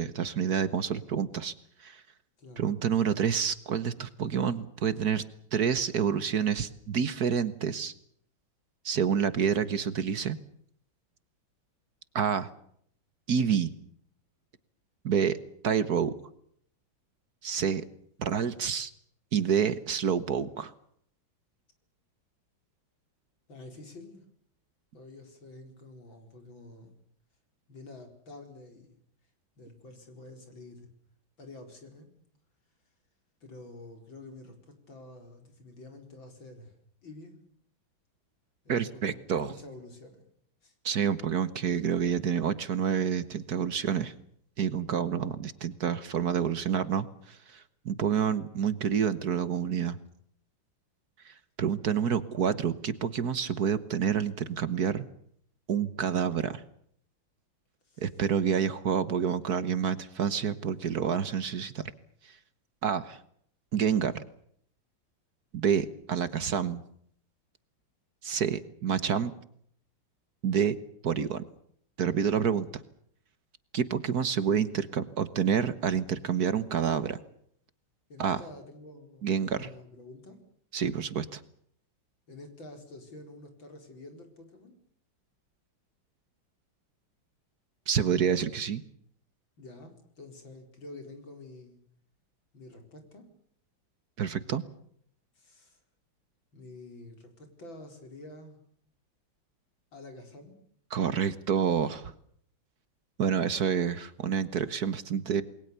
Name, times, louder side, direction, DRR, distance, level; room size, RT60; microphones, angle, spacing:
voice 1, 0.0-1.5 1.8-2.0 2.6-5.2 5.5-7.9 8.8-10.4 12.1-12.5 13.3-13.7 15.0-15.4 15.6-16.1 17.4-17.8 18.2-18.9 19.3-20.7 38.7-39.5 40.8-44.1 44.6-50.0 51.2-55.1 55.7-56.6 58.0-61.8 62.8-63.2 63.7-64.2 65.5-66.8 68.2-69.3 70.4-70.7 71.0-71.4 72.0-72.7 73.7-77.2 78.2-78.4 79.2-79.7 80.7-81.4 87.9-88.8 94.2-94.6 100.9-102.1 103.2-105.4, right 7 dB, 55° right, 14 dB, 1.6 m, -28 dB
voice 2, 2.4-2.8 23.5-24.3 24.9-27.0 27.7-28.9 29.6-30.9 31.4-32.1 33.4-36.7 37.0-37.4 38.6-40.3 40.6-40.7 57.9-58.1 78.1-80.4 82.3-84.8 89.6-91.8 92.5-93.3 95.4-95.8 96.5-98.6 99.9-100.6, left 2 dB, 70° left, 5 dB, 5.2 m, -48 dB
28.0 x 21.5 x 6.9 m, 0.66 s
omnidirectional pair, 2.2 m